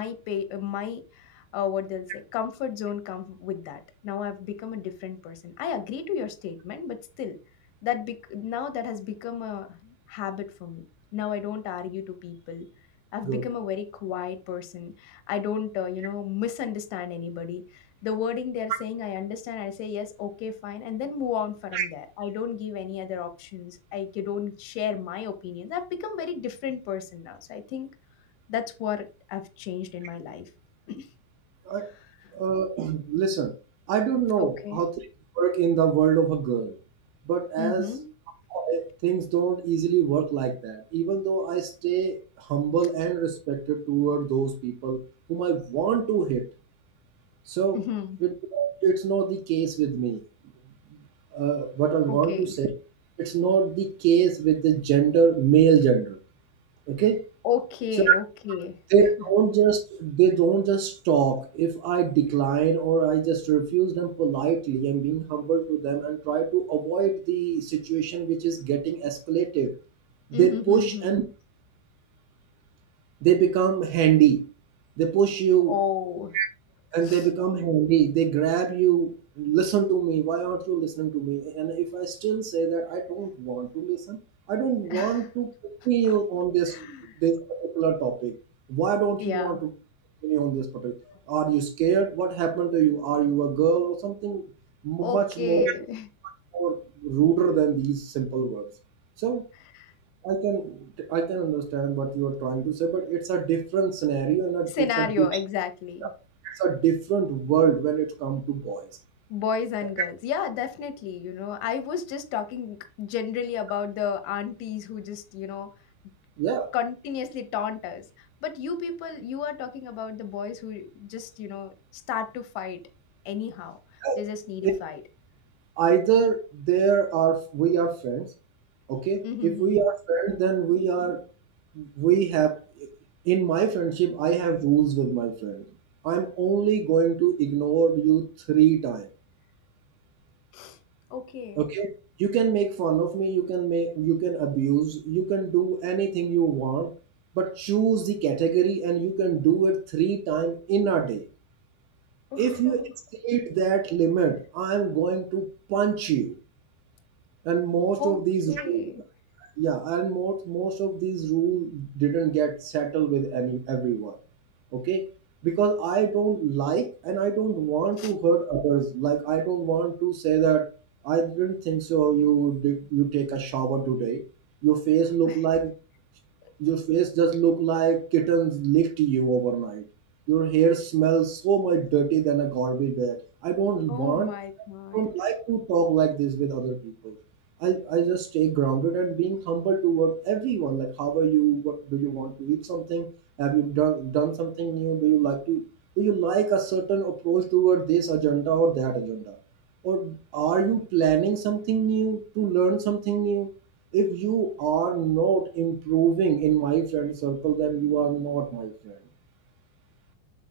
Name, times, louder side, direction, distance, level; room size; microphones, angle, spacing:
voice 1, 0.0-7.4 7.8-10.9 11.1-12.7 13.1-27.9 28.5-30.5 30.9-31.1 31.8-32.3 34.4-34.8 37.6-38.1 47.7-48.2 52.1-52.5 57.4-58.8 70.3-71.1 75.7-76.3 77.0-77.3 84.9-85.3 86.1-86.2 86.7-87.1 89.2-89.6 91.1-91.2 95.0-96.0 99.8-99.9 104.7-106.1 109.3-115.7 116.7-121.7 122.1-122.8 123.3-123.8 124.2-125.0 129.2-129.7 140.5-140.8 141.1-141.6 152.3-152.8 158.0-158.2 158.5-159.0 168.0-168.1 175.3-175.4 183.9-185.0, left 8 dB, 75° left, 3.1 m, -32 dB
voice 2, 32.3-33.5 33.9-35.1 35.4-36.8 37.3-37.9 38.5-45.0 45.3-46.4 47.5-47.8 48.2-50.2 51.3-52.7 53.2-56.2 56.9-57.2 58.1-58.2 58.9-69.7 70.3-71.2 73.2-74.5 75.0-75.7 76.3-76.5 76.9-84.2 84.5-86.7 87.2-88.3 88.7-89.7 90.2-91.0 91.3-94.4 94.8-95.6 96.5-98.7 99.2-99.4 100.2-105.3 106.4-108.9 116.4-116.7 124.0-124.2 125.8-128.3 128.9-131.2 131.8-132.9 133.3-135.7 136.0-139.1 141.6-141.9 142.2-146.9 147.4-151.2 152.4-152.8 153.2-156.4 157.5-158.9 159.6-164.2 164.7-165.1 165.4-170.7 171.0-174.2 174.6-175.7 176.6-179.8 180.3-184.3 184.9-187.2 187.6-193.1 193.4-195.6 196.0-199.4 199.8-203.5 203.9-209.0, right 8 dB, 80° right, 2.8 m, -24 dB
7.8 x 7.3 x 2.2 m
omnidirectional pair, 5.8 m